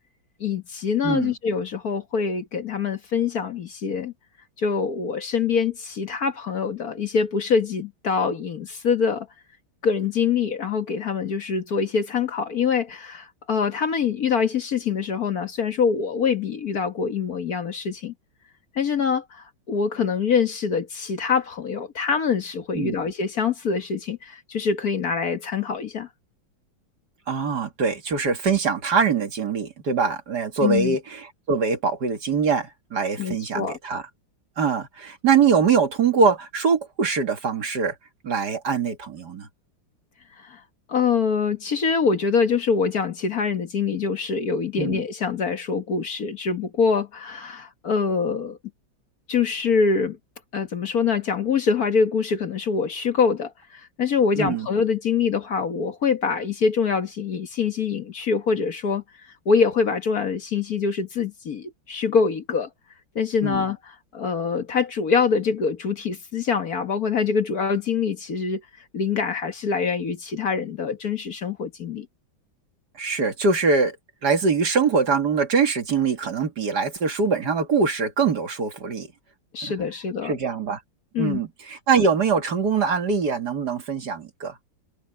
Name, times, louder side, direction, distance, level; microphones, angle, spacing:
voice 1, 0.4-4.1 4.6-9.3 9.8-18.1 18.8-26.1 30.6-31.0 33.2-33.8 40.4-40.6 40.9-48.6 49.3-50.2 50.5-62.7 63.2-68.6 68.9-72.1 79.5-80.4 81.1-81.4, left 5 dB, 50° left, 1.8 m, -24 dB
voice 2, 27.3-34.1 34.6-38.0 38.2-39.5 44.8-45.0 54.4-54.7 63.4-63.6 73.0-74.0 74.2-79.1 79.6-79.7 80.2-80.8 81.2-84.6, right 5 dB, 55° right, 2.5 m, -23 dB
omnidirectional pair, 2.1 m